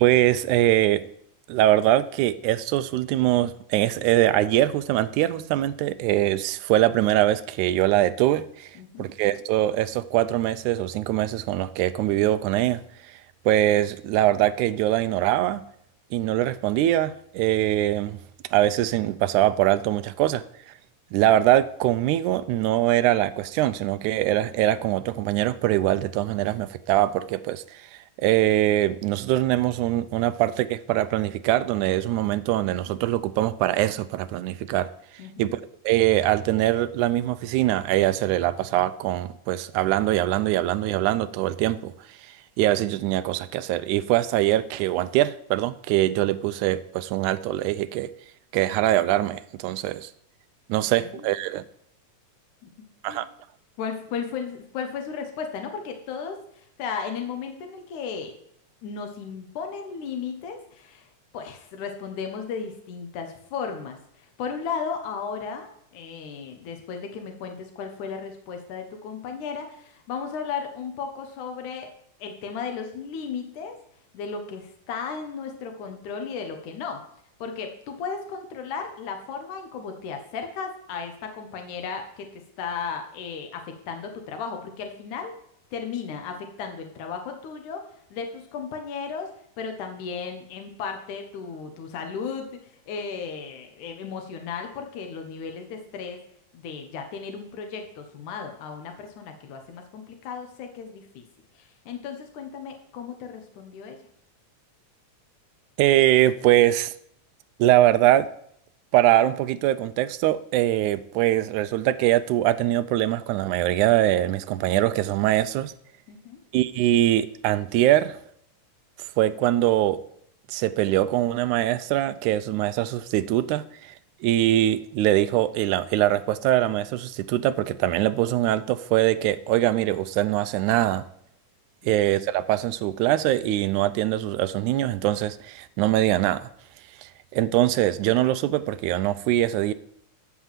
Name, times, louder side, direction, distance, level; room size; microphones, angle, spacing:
voice 1, 0.0-1.0 1.5-8.7 9.0-12.8 13.5-15.6 16.1-18.2 18.5-20.4 21.1-27.8 28.2-34.9 35.4-35.6 35.9-41.9 42.6-48.1 48.5-50.1 50.7-51.6 53.0-53.3 105.8-106.9 107.6-108.3 108.9-115.7 116.5-118.2 119.2-120.0 120.5-123.9 124.2-131.0 131.8-136.5 137.0-139.7, right 14 dB, 80° right, 2.0 m, -22 dB
voice 2, 8.8-9.1 35.2-35.5 51.0-51.3 52.6-52.7 53.1-53.2 53.8-58.4 58.8-71.9 72.2-73.8 74.1-77.0 77.4-85.4 85.7-89.3 89.6-96.2 96.5-101.3 101.6-104.0 116.1-116.4 131.8-132.0, left 6 dB, 75° left, 2.7 m, -35 dB
13.5 x 4.7 x 7.4 m
omnidirectional pair, 3.6 m